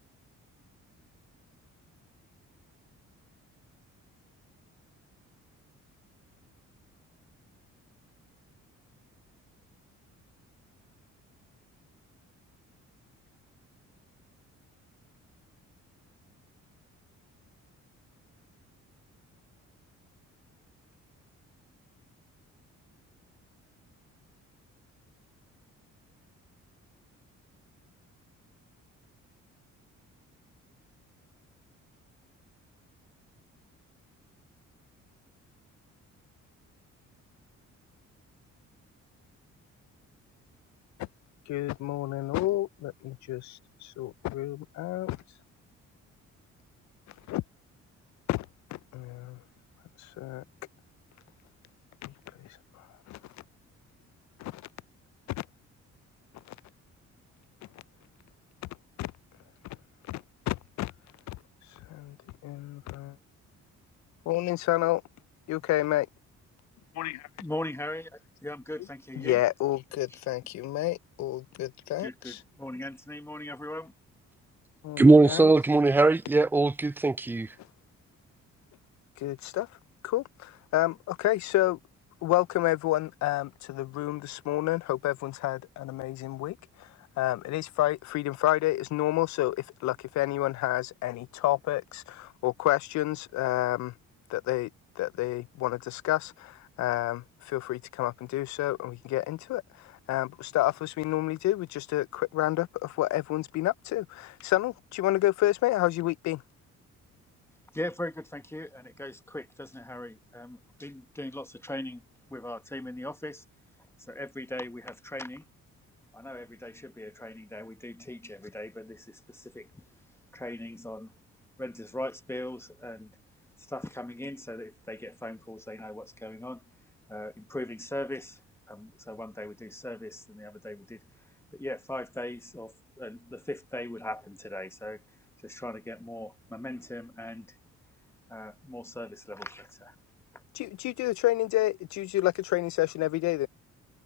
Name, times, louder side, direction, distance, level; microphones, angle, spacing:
voice 1, 41.5-45.2 47.3-47.4 48.3-48.5 48.7-49.4 50.0-50.4 52.0-52.1 52.7-53.2 54.4-54.6 55.3-55.5 59.0-59.1 60.1-60.9 61.3-61.4 61.9-62.2 62.4-63.2 64.3-65.0 65.5-66.1 67.0-67.3 69.2-72.4 74.8-75.5 79.2-79.7 80.0-81.8 82.2-86.9 87.2-93.9 94.3-94.7 95.0-106.4 140.5-143.5, left 16 dB, 65° left, 0.4 m, -29 dB
voice 2, 67.4-69.4 70.1-70.2 72.0-73.9 107.7-112.0 112.3-113.4 114.1-115.4 116.1-119.7 120.3-121.1 121.6-123.1 123.6-126.6 127.1-128.4 128.7-131.0 131.5-135.0 135.4-137.6 138.3-139.9 140.3-140.4, left 1 dB, 10° left, 1.1 m, -39 dB
voice 3, 75.0-77.5, right 3 dB, 5° right, 0.3 m, -20 dB
cardioid pair, 90°, 30 cm